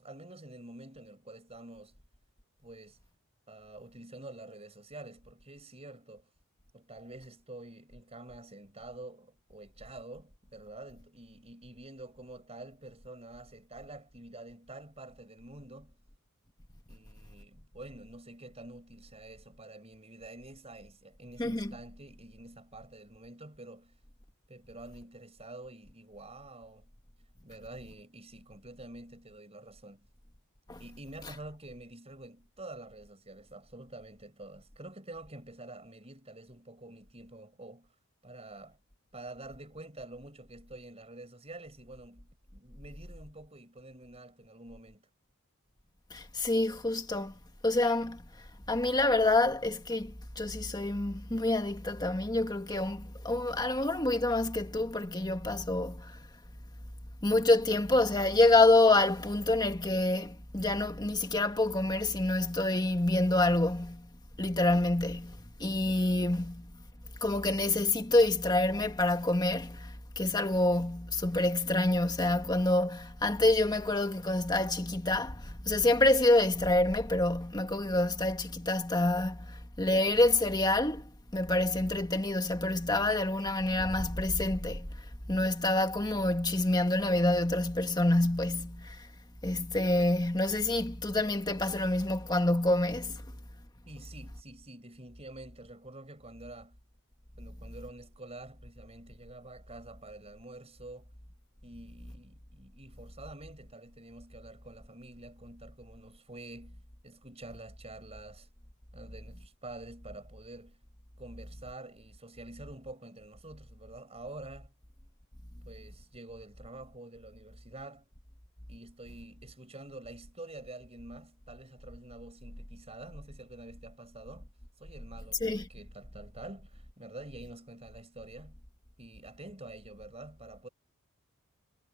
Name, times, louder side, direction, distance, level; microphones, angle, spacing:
voice 1, 0.0-2.0 2.6-3.0 3.5-6.3 6.7-16.0 16.9-24.0 24.5-26.9 27.4-30.1 30.8-37.9 38.2-38.8 39.1-45.1 93.9-96.8 97.4-101.1 101.6-108.5 108.9-110.8 111.2-114.7 115.6-118.1 118.7-124.5 124.8-128.6 129.0-130.7, right 2 dB, 30° right, 6.6 m, -48 dB
voice 2, 21.4-21.7 30.7-30.8 46.1-47.3 47.6-48.2 48.7-56.2 57.2-64.1 64.4-66.7 67.2-81.0 81.3-89.1 89.4-93.2 125.4-125.6, left 2 dB, 20° left, 1.7 m, -27 dB
head